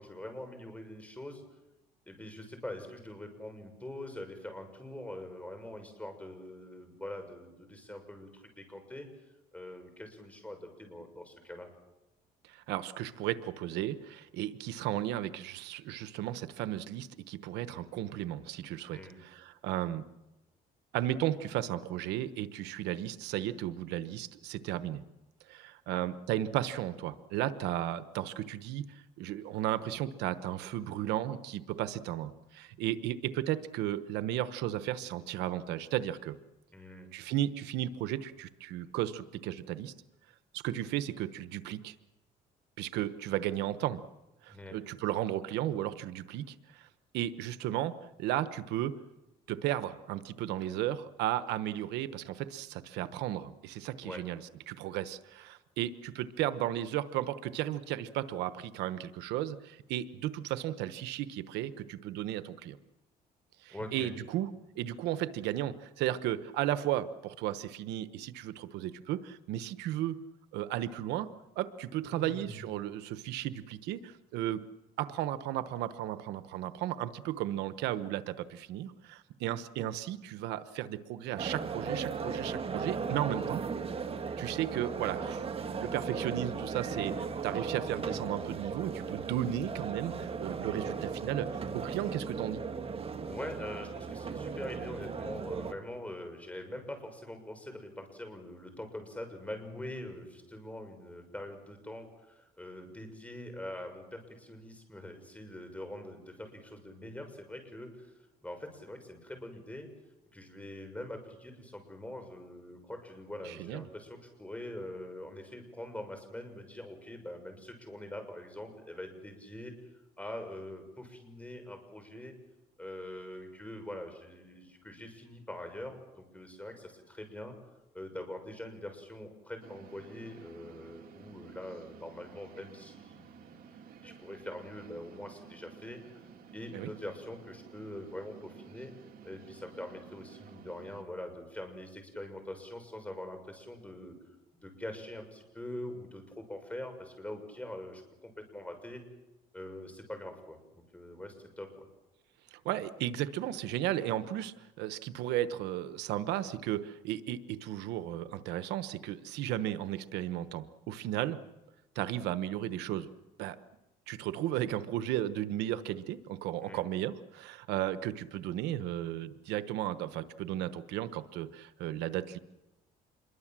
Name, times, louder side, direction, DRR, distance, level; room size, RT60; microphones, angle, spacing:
voice 1, 0.0-1.4 2.1-9.1 9.5-11.7 18.9-19.2 25.9-26.0 36.7-37.1 44.5-44.8 54.0-54.2 63.7-64.1 72.1-72.6 93.2-108.1 108.4-109.9 110.3-119.7 120.2-122.3 122.8-127.5 127.9-133.6 134.0-136.2 136.5-138.9 139.2-144.1 144.6-149.0 149.5-151.9 166.6-166.8, left 1 dB, 10° left, 6 dB, 6.4 m, -44 dB
voice 2, 12.4-20.1 20.9-25.0 25.5-36.4 37.1-39.9 40.5-41.9 42.8-44.0 44.4-46.9 47.1-49.0 49.5-54.4 54.7-62.8 63.6-64.5 64.7-70.2 70.5-71.3 71.6-74.6 75.0-83.6 84.4-85.5 85.8-92.6 113.4-113.9 136.7-136.9 152.5-161.4 161.9-163.1 163.4-163.6 164.1-172.4, right 13 dB, 90° right, 13 dB, 1.1 m, -34 dB
sound 1, 81.4-95.7, right 5 dB, 35° right, 1.9 m, -37 dB
sound 2, 129.6-141.0, right 7 dB, 60° right, 2.6 m, -53 dB
27.0 x 22.5 x 7.5 m, 0.99 s
cardioid pair, 110°, 17 cm